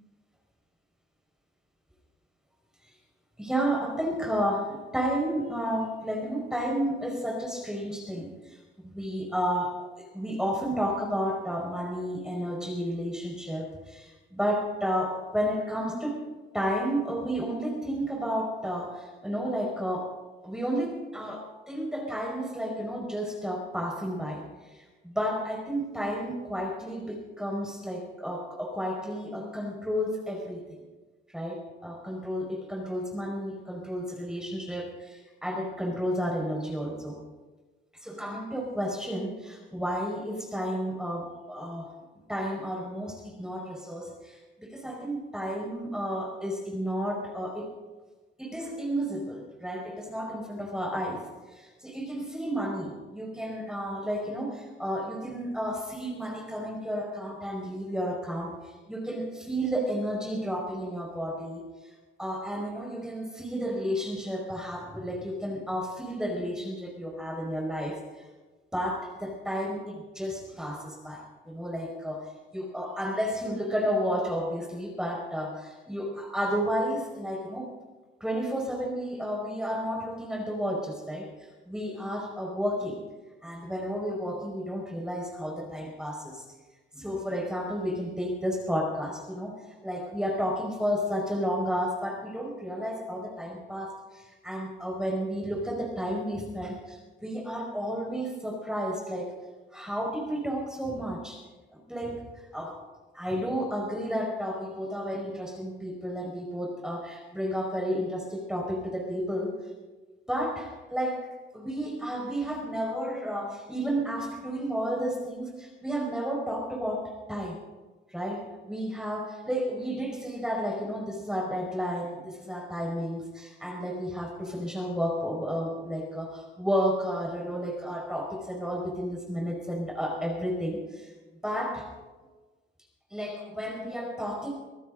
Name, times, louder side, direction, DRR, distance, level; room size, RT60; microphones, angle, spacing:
voice 1, 3.4-16.2 16.5-20.2 20.4-24.4 24.7-30.7 31.3-37.2 38.0-41.9 42.3-47.7 48.4-51.2 51.5-58.6 58.9-61.6 62.2-68.2 68.7-77.7 78.2-81.3 81.6-83.0 83.4-86.4 86.9-99.3 99.7-101.4 101.9-102.2 102.5-102.8 103.1-109.6 110.3-111.3 111.5-117.6 118.1-131.1 131.4-131.9 133.1-134.5, equal, 5° right, -1 dB, 5.1 m, -32 dB
24.5 x 14.5 x 3.8 m, 1.3 s
cardioid pair, 90°, 20 cm